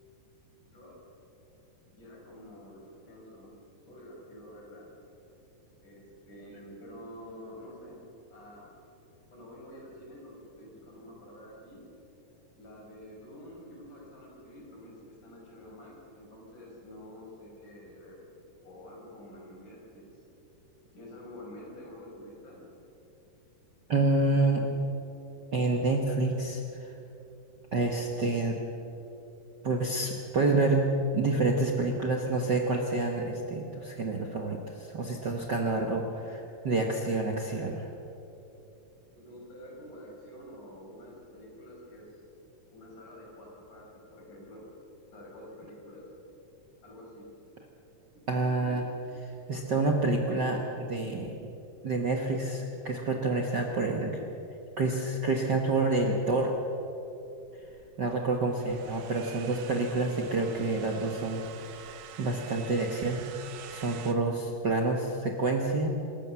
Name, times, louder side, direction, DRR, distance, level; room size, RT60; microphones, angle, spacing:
voice 1, 1.9-3.5 3.9-4.9 5.8-8.0 8.3-8.7 9.3-11.9 12.6-18.2 18.6-20.1 20.9-22.6 39.1-42.2 42.7-44.7 45.1-46.1 46.8-47.3 48.1-48.9, left 1 dB, 75° left, -3 dB, 7.3 m, -48 dB
voice 2, 23.9-24.6 25.5-26.9 27.7-28.6 29.6-30.9 31.1-37.9 48.3-48.8 49.2-51.4 51.8-54.2 54.8-56.6 58.0-61.4 61.7-61.9 62.2-63.2 63.7-65.9, right 2 dB, 50° right, 2 dB, 1.4 m, -28 dB
sound 1, 57.4-64.1, right 9 dB, 70° right, 2.4 m, -48 dB
26.5 x 13.5 x 7.0 m, 2.9 s
omnidirectional pair, 3.6 m